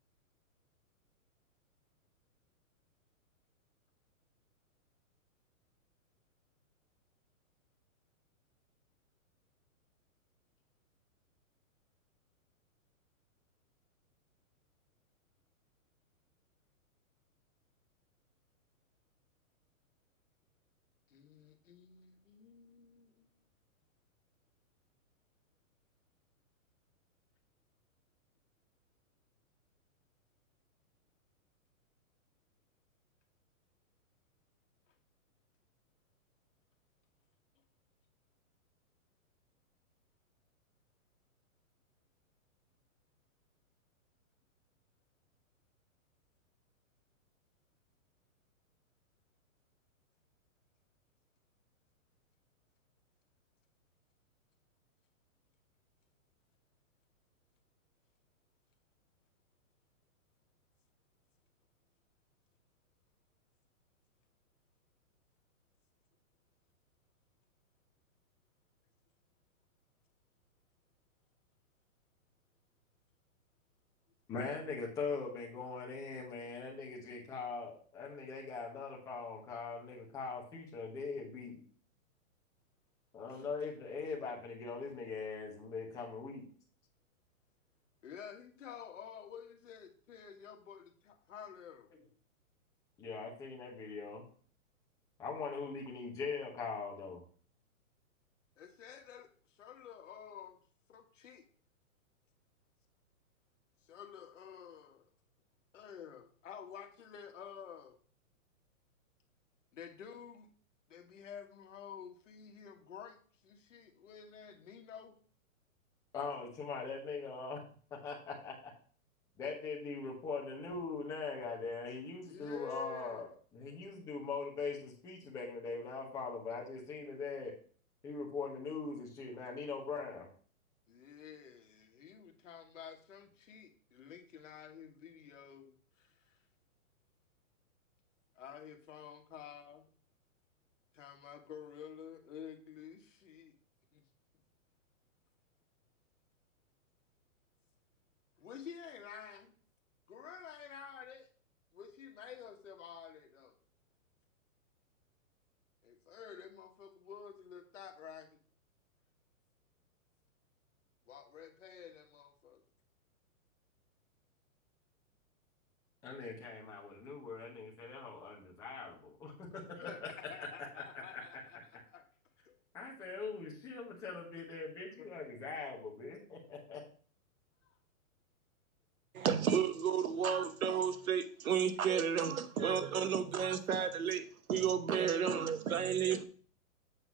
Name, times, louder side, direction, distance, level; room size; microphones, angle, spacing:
voice 1, 21.1-23.3 83.3-83.5 88.0-91.9 98.6-100.6 100.9-101.4 103.8-105.1 105.7-108.0 109.7-110.5 110.9-115.2 122.2-123.3 130.9-136.4 138.3-139.9 140.9-143.5 143.9-144.0 148.4-149.5 150.1-151.3 151.7-153.6 155.8-158.4 161.1-162.6 169.5-172.1 172.4-172.6 175.0-175.1 177.6-177.8, left 8 dB, 60° left, 1.5 m, -51 dB
voice 2, 74.3-81.6 83.1-86.4 93.0-94.3 95.2-97.2 116.1-117.6 117.9-118.7 119.4-127.5 128.0-130.3 166.0-170.1 171.1-171.2 172.7-176.8, left 4 dB, 10° left, 1.1 m, -41 dB
voice 3, 179.1-186.2, right 7 dB, 75° right, 1.1 m, -32 dB
8.0 x 3.8 x 6.2 m
hypercardioid pair, 170°, 43 cm